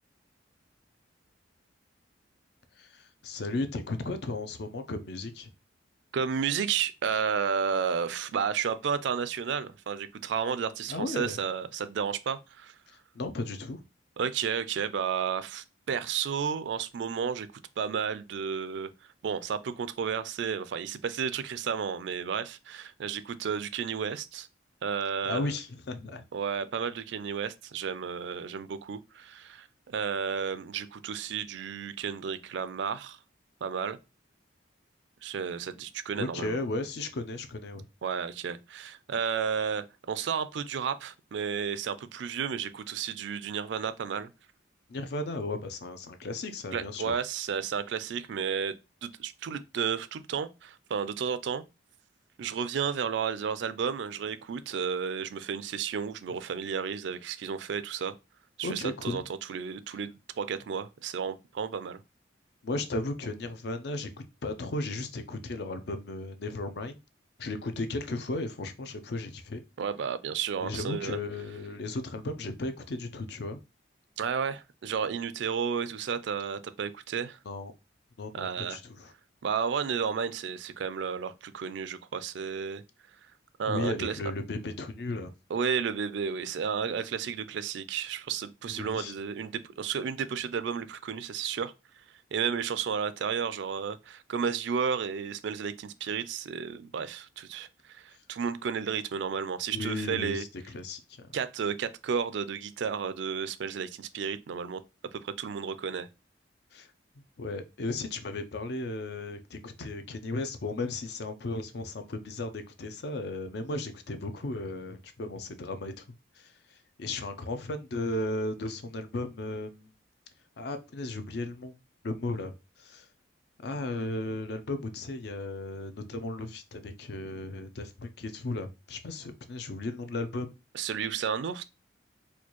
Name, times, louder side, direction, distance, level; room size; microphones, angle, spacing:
voice 1, 2.8-5.5 10.9-11.4 13.1-13.8 25.2-26.2 36.1-37.9 44.9-47.1 56.3-56.4 58.6-59.2 62.6-67.0 67.4-69.6 70.6-73.6 77.5-77.7 78.2-79.1 83.7-85.3 88.7-89.1 99.7-101.3 106.7-106.9 107.4-116.0 116.4-119.9 120.6-121.8 122.0-123.1 123.6-130.5, left 2 dB, 55° left, 0.5 m, -35 dB
voice 2, 6.1-12.7 14.2-17.5 17.8-18.9 19.2-24.5 24.8-25.5 26.3-33.2 33.6-34.0 35.2-36.6 38.0-44.3 46.7-48.8 49.0-51.6 52.4-58.1 58.6-59.2 59.5-62.0 69.8-71.2 74.2-77.4 78.3-78.8 79.4-82.8 83.6-84.2 85.5-91.7 92.3-100.4 101.3-104.8 105.1-106.1 130.7-131.6, right 6 dB, 65° right, 0.3 m, -32 dB
4.2 x 2.3 x 3.0 m
head